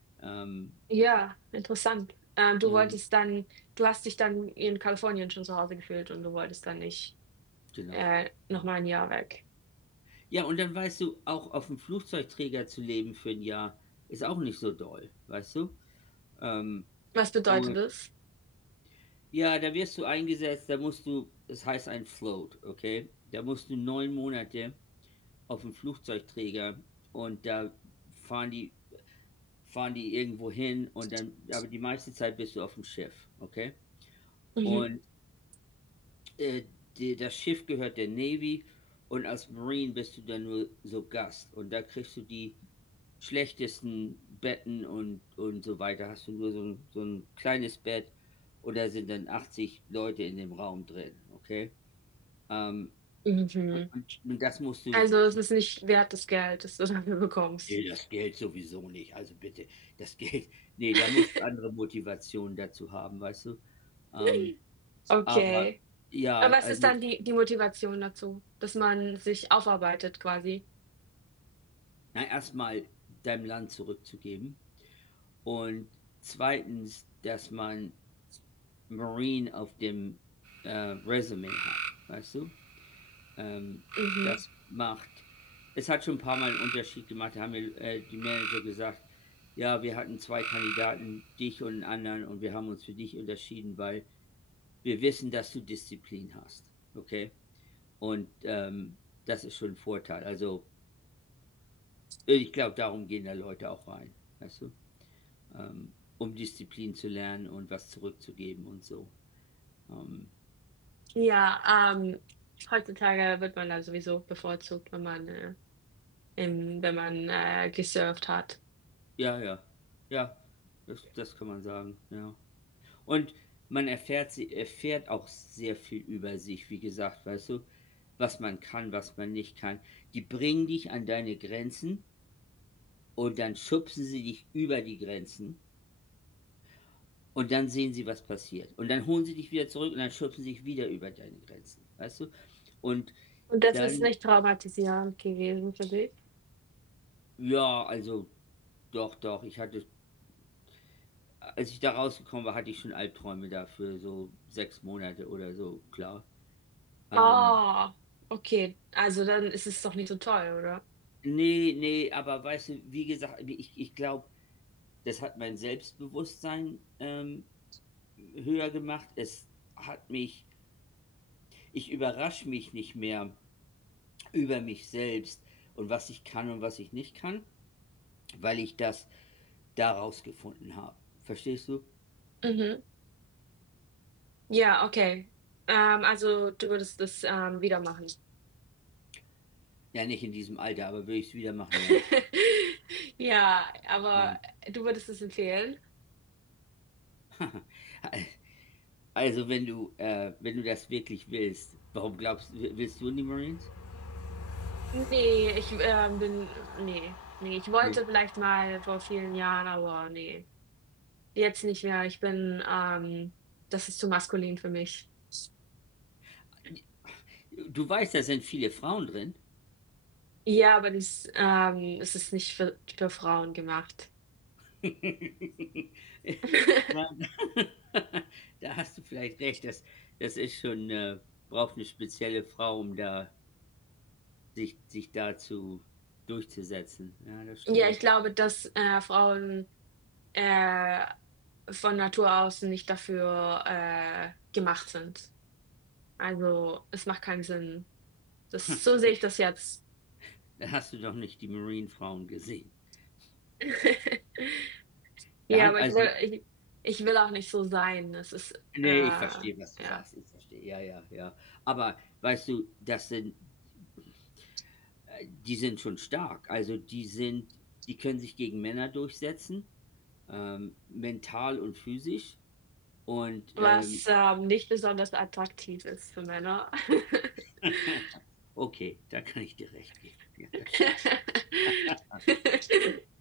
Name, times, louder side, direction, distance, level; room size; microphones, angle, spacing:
voice 1, 0.2-0.8 2.6-2.9 7.7-8.0 8.5-8.7 10.1-13.8 14.1-15.7 16.4-16.8 17.5-17.7 19.3-24.8 25.5-26.8 27.1-27.7 28.2-29.0 29.7-33.2 33.5-33.8 34.6-35.0 36.4-38.7 39.1-42.5 43.2-48.1 48.6-51.7 52.5-52.9 53.7-55.0 57.7-63.6 64.1-64.5 65.3-65.7 66.1-66.9 72.1-72.9 73.2-74.5 75.5-75.9 76.2-77.9 78.9-80.2 80.6-81.8 82.1-82.5 83.4-83.8 84.2-85.1 85.8-89.0 89.6-94.0 94.8-96.6 96.9-97.3 98.0-99.0 99.3-100.6 102.3-104.1 104.4-104.7 105.5-105.9 106.2-109.1 109.9-110.3 119.2-119.6 120.1-120.3 120.9-122.4 122.8-123.4 123.7-127.6 128.2-132.0 133.2-135.6 137.4-141.7 142.0-143.3 143.7-144.1 147.4-148.3 148.9-149.9 151.4-156.2 157.1-157.5 161.2-164.3 165.1-167.4 168.2-169.4 169.8-170.4 171.5-173.3 174.3-175.4 175.8-177.5 178.3-179.2 179.8-180.9 181.3-181.8 189.9-192.0 194.1-194.4 197.3-198.7 199.2-201.6 201.9-203.7 207.8-208.0 216.2-216.4 216.7-219.3 224.8-226.4 226.9-231.2 231.5-233.3 234.6-235.8 236.3-237.9 248.6-248.9 250.2-252.6 255.5-256.1 258.7-263.5 263.8-263.9 264.4-264.8 265.1-267.5 267.9-269.7 270.3-272.3 273.1-274.0 277.6-278.0 278.6-280.1 280.4-280.8 281.7-282.2, left 4 dB, 25° left, 0.4 m, -35 dB
voice 2, 0.9-2.1 2.4-3.4 3.8-7.1 7.9-9.4 17.1-17.9 31.5-31.6 34.6-34.8 53.3-53.9 54.9-57.7 60.9-61.3 64.2-64.6 65.1-65.7 66.4-70.6 83.9-84.4 111.2-112.2 112.7-115.5 116.4-118.5 143.5-146.1 157.1-157.9 158.3-160.8 182.4-182.8 184.5-185.2 185.7-188.1 191.7-194.4 194.7-195.8 204.9-207.2 207.4-210.4 211.4-213.3 213.7-215.0 215.3-215.5 220.5-223.9 226.4-227.0 237.7-239.6 240.3-241.1 241.7-245.3 246.2-247.8 248.5-249.8 253.6-254.8 255.5-256.4 256.8-258.5 258.8-259.3 259.8-260.0 273.6-277.3 277.7-278.0 280.5-281.9 282.3-283.0, right 6 dB, 50° right, 0.4 m, -27 dB
sound 1, 80.5-80.9 81.5-82.0 82.7-83.2 83.9-84.5 85.2-85.5 86.3-86.8 87.9-88.7 90.4-91.1, right 6 dB, 85° right, 0.8 m, -35 dB
Train, 201.2-209.6, left 4 dB, 85° left, 0.5 m, -43 dB
2.8 x 2.0 x 2.7 m
head